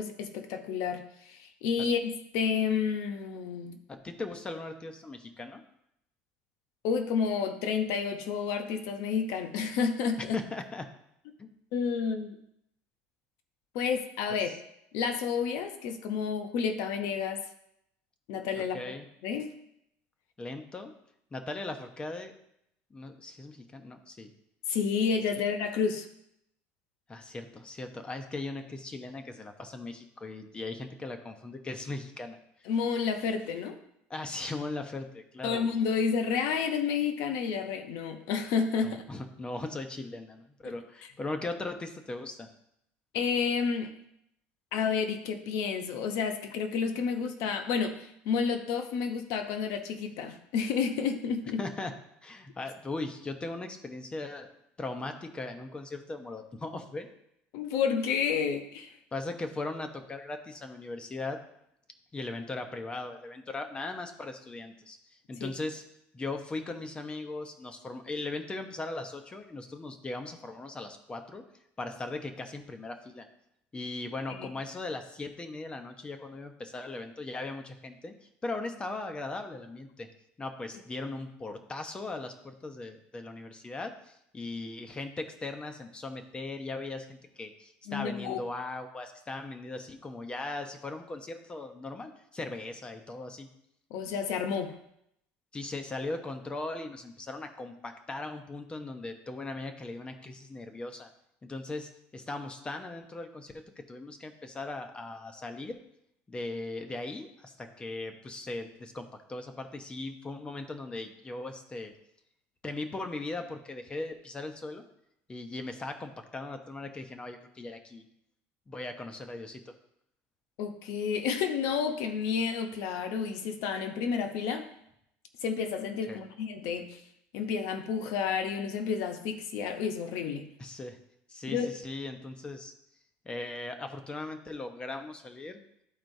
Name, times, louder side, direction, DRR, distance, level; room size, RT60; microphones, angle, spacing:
voice 1, 0.0-3.8 6.8-10.4 11.7-12.3 13.7-14.5 14.9-17.4 18.3-18.8 19.2-19.5 24.7-26.1 32.7-33.8 35.4-39.0 43.1-44.0 44.7-51.6 57.5-59.0 65.4-65.5 74.4-74.5 87.9-88.4 93.9-94.8 120.6-124.7 125.4-127.0 127.3-130.5 131.5-131.7, left 6 dB, 75° left, 7 dB, 0.8 m, -30 dB
voice 2, 3.9-5.6 10.3-10.9 11.4-11.5 14.3-14.4 18.6-19.1 20.4-20.9 21.3-22.3 22.9-24.3 27.1-32.4 34.1-35.6 38.8-42.5 51.6-51.9 52.2-54.5 54.8-57.1 59.1-61.4 62.1-65.8 66.1-71.4 71.8-73.3 73.7-78.1 78.4-80.1 80.4-93.5 95.5-101.1 101.4-105.8 106.3-111.9 112.6-114.8 115.3-118.0 118.7-119.6 126.1-126.2 130.6-131.0 131.3-132.7 133.2-135.6, left 2 dB, 20° left, 6 dB, 0.8 m, -39 dB
12.0 x 4.3 x 2.7 m, 0.77 s
cardioid pair, 125°, 6 cm